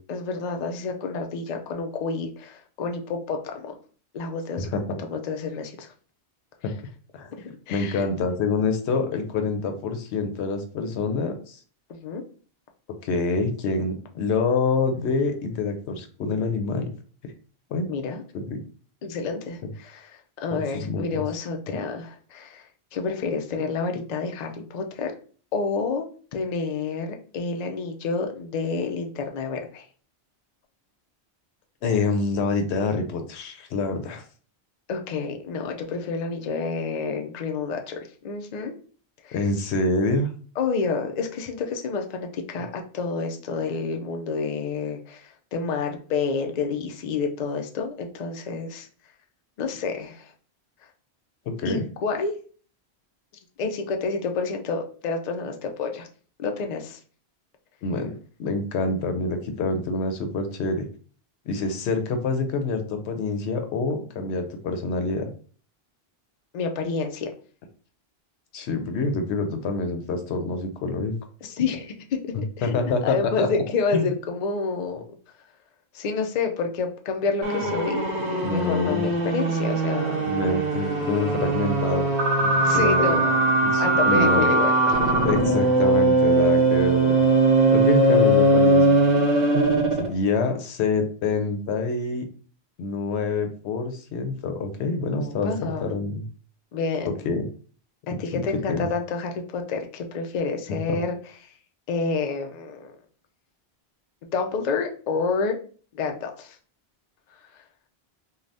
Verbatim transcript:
Es verdad, así sea con ardilla, con un cuy, con hipopótamo. La voz de los hipopótamos debe ser graciosa. Me encanta. Según esto, el cuarenta por ciento de las personas, Ujú. ok, quieren lo de interactuar con el animal. Ok, bueno, Mira, pues sí, excelente. A ver, miremos parecemos. otra. ¿Qué prefieres, tener la varita de Harry Potter o tener el anillo de Linterna Verde? Em, la varita de Harry Potter, la verdad. Ok, no, yo prefiero el anillo de Green Lantern. Ujú. ¿En serio? Obvio, es que siento que soy más fanática a todo esto del mundo de, de Marvel, de D C, de todo esto. Entonces, no sé. Ok. Igual, el cincuenta y siete por ciento de las personas te apoyan. Lo tienes. Bueno, me encanta. Mira, aquí también tengo una súper chévere. Dice, ser capaz de cambiar tu apariencia o cambiar tu personalidad. Mi apariencia. Sí, porque yo creo que también es un trastorno psicológico. Sí. Además de que va a ser como, sí, no sé, porque cambiar lo que soy, mejor no mi experiencia. O sea, Mente, todo fragmentado. sí, no. Alta película No, igual. exactamente nada que ver. Ok, cambio de apariencia. Sería setenta y nueve por ciento. Ok, bueno, está Opa. bastante random. Bien. Ok, A ti que ok, te ¿qué encanta tienes? tanto Harry Potter, ¿qué prefieres Ajá. ser eh, Dumbledore o Gandalf?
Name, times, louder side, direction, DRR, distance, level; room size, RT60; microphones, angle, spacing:
voice 1, 0.1-3.8 4.1-4.7 5.1-5.9 7.4-8.0 12.0-12.2 17.9-18.2 19.0-25.1 25.5-26.0 26.3-29.9 34.9-38.7 39.2-39.4 40.6-48.9 49.6-50.3 51.6-52.3 53.6-56.1 56.4-57.0 66.5-67.3 71.4-75.0 75.9-80.3 82.6-83.5 83.8-85.2 95.1-95.9 96.7-97.1 98.1-101.2 101.9-102.9 104.3-105.6 105.9-106.6 107.5-107.6, left 4 dB, 55° left, 4 dB, 0.5 m, -29 dB
voice 2, 7.7-11.6 13.0-16.9 17.7-17.9 18.3-18.6 20.5-21.2 31.8-34.2 39.3-40.3 51.5-51.8 57.8-58.1 58.4-60.9 61.5-65.3 68.5-71.2 72.6-73.6 73.9-74.1 78.4-79.1 80.3-82.1 82.4-83.3 83.6-84.5 85.2-87.2 87.7-89.0 90.0-92.2 92.8-95.5 95.8-96.2 97.3-97.4 98.3-98.4 98.7-98.8 100.9-101.0, left 3 dB, 85° left, 6 dB, 0.9 m, -26 dB
sound 1, 77.4-90.1, right 2 dB, 55° right, 0.6 m, -20 dB
2.6 x 2.3 x 3.3 m, 0.42 s
omnidirectional pair, 1.1 m